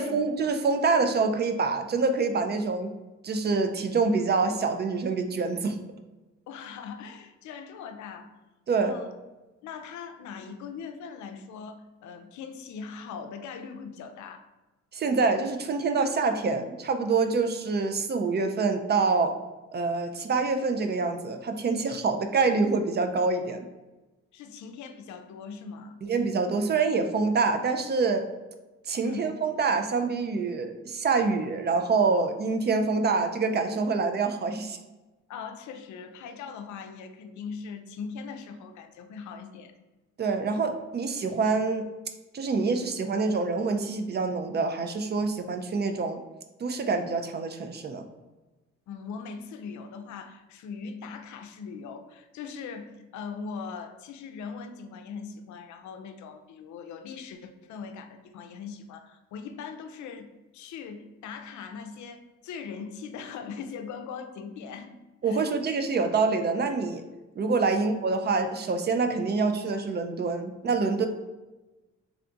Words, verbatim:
风就是风大的时候，可以把真的可以把那种就是体重比较小的女生给卷走。哇，居然这么大！对。呃，那它哪一个月份来说，呃，天气好的概率会比较大？现在就是春天到夏天，差不多就是四五月份到呃七八月份这个样子，它天气好的概率会比较高一点。是晴天比较多是吗？晴天比较多，虽然也风大，但是晴天风大相比于下雨，然后阴天风大，这个感受会来的要好一些。啊，确实，拍照的话也肯定是晴天的时候感觉会好一点。对，然后你喜欢，就是你也是喜欢那种人文气息比较浓的，还是说喜欢去那种都市感比较强的城市呢？嗯，我每次旅游的话，属于打卡式旅游，就是呃，我其实人文景观也很喜欢，然后那种比如有历史氛围感的地方也很喜欢。我一般都是去打卡那些最人气的那些观光景点。我会说这个是有道理的。那你如果来英国的话，首先那肯定要去的是伦敦。那伦敦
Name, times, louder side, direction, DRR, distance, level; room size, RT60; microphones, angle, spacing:
voice 1, 0.0-2.9 3.2-5.8 8.7-9.0 14.9-19.4 19.7-23.7 26.1-28.3 28.9-34.8 40.2-41.9 42.3-46.2 46.6-48.1 65.2-67.0 67.4-71.1, right 4 dB, 35° right, 7 dB, 0.4 m, -26 dB
voice 2, 6.5-8.4 8.8-9.1 9.6-14.5 24.3-26.0 29.0-29.3 35.3-39.7 48.9-64.9 65.2-65.5 67.7-67.8, left 5 dB, 70° left, 7 dB, 0.5 m, -40 dB
3.5 x 2.3 x 3.8 m, 1.1 s
cardioid pair, 90°, 30 cm